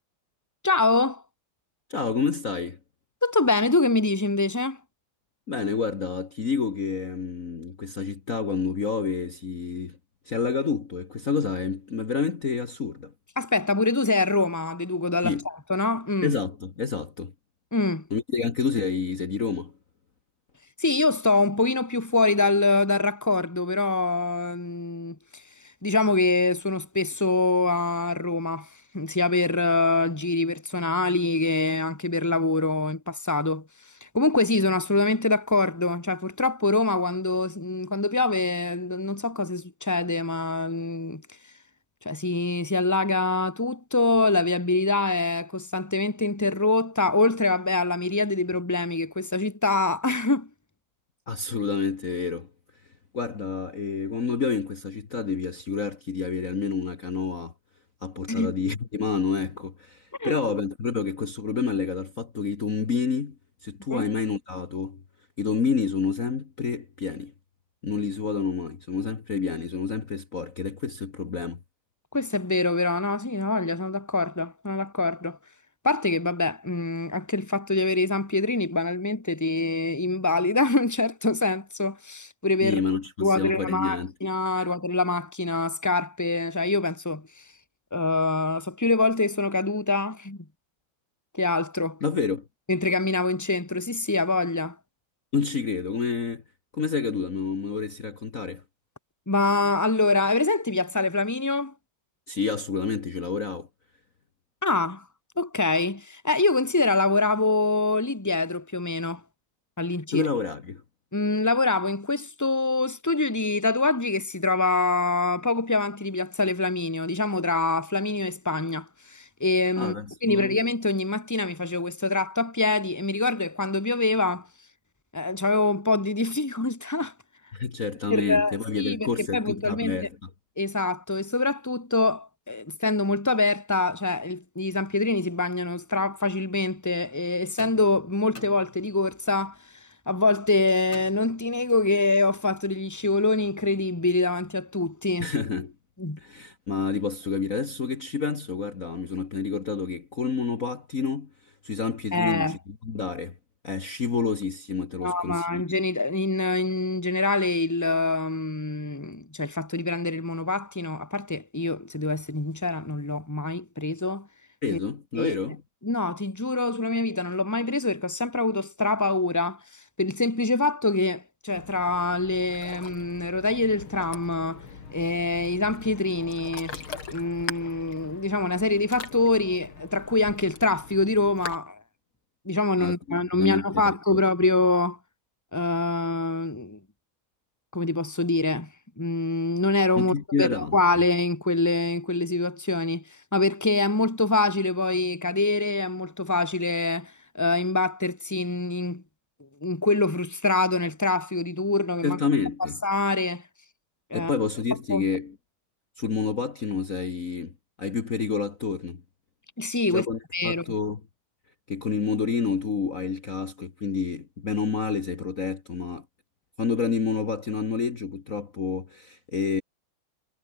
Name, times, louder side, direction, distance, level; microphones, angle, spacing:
voice 1, 0.6-1.2 3.2-4.8 13.4-16.3 17.7-18.0 20.8-25.2 25.8-28.7 28.9-33.6 34.0-41.2 42.0-50.5 58.3-58.5 60.2-60.3 63.9-64.1 72.1-75.4 75.8-82.8 83.2-87.3 87.9-90.4 91.3-92.0 92.7-94.8 99.3-101.7 104.6-105.0 105.4-109.2 109.8-110.3 111.1-119.9 120.2-124.5 125.1-127.1 128.1-130.0 130.6-139.6 140.1-145.3 146.0-146.2 152.1-152.6 155.0-164.3 164.7-164.8 165.1-165.4 165.8-169.6 170.0-174.6 174.9-176.8 177.1-181.8 182.5-185.0 185.5-186.8 187.7-188.7 189.0-193.0 193.3-199.0 199.6-202.2 202.8-203.4 204.1-204.3 204.9-205.0 209.6-210.1 210.3-210.6, left 3 dB, 10° left, 2.2 m, -25 dB
voice 2, 1.9-2.8 5.5-10.0 10.3-13.1 15.2-15.4 16.2-17.3 18.1-19.7 51.3-52.5 53.1-57.5 58.0-63.4 63.6-65.0 65.4-67.3 67.8-71.6 82.6-84.1 84.6-84.7 92.0-92.5 95.3-96.4 96.7-98.6 102.3-103.7 110.1-110.8 119.8-120.6 127.5-130.3 145.2-145.7 146.2-153.3 153.6-155.6 164.6-165.6 182.8-183.8 184.1-184.2 190.0-190.8 202.0-202.8 204.1-205.3 206.0-207.5 207.8-209.0 209.9-210.2 210.4-211.0 211.7-216.1 216.6-219.6, left 5 dB, 40° left, 1.9 m, -29 dB
sound 1, 137.6-139.2 140.9-141.9, left 2 dB, 60° left, 7.2 m, -48 dB
Ocean, 171.5-181.6, left 6 dB, 75° left, 3.6 m, -41 dB
omnidirectional pair, 2.3 m